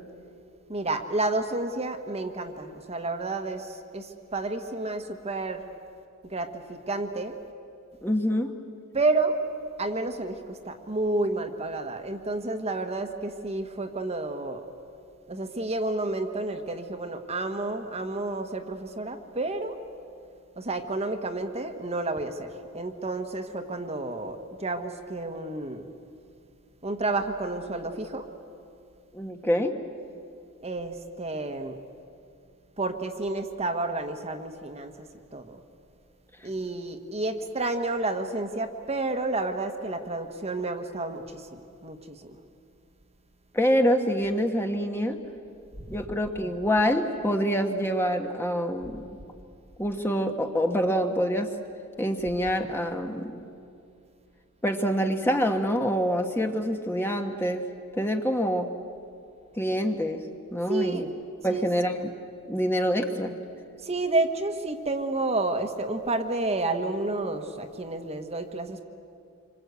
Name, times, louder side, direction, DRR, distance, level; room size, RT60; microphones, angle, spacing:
voice 1, 0.7-5.6 6.2-7.4 8.9-9.4 9.8-14.6 15.3-19.8 20.6-25.9 26.8-28.3 30.6-31.8 32.8-34.9 35.3-35.6 36.4-42.4 60.7-61.1 61.4-62.0 63.8-68.8, right 2 dB, 30° right, 6 dB, 1.4 m, -30 dB
voice 2, 8.0-8.5 29.1-29.7 43.5-45.2 45.9-49.0 49.8-51.5 52.0-53.4 54.6-57.6 57.9-58.7 59.6-60.2 60.5-61.1 61.4-62.1 62.5-63.4, equal, 10° left, 4 dB, 1.3 m, -26 dB
27.0 x 25.0 x 8.3 m, 2.5 s
head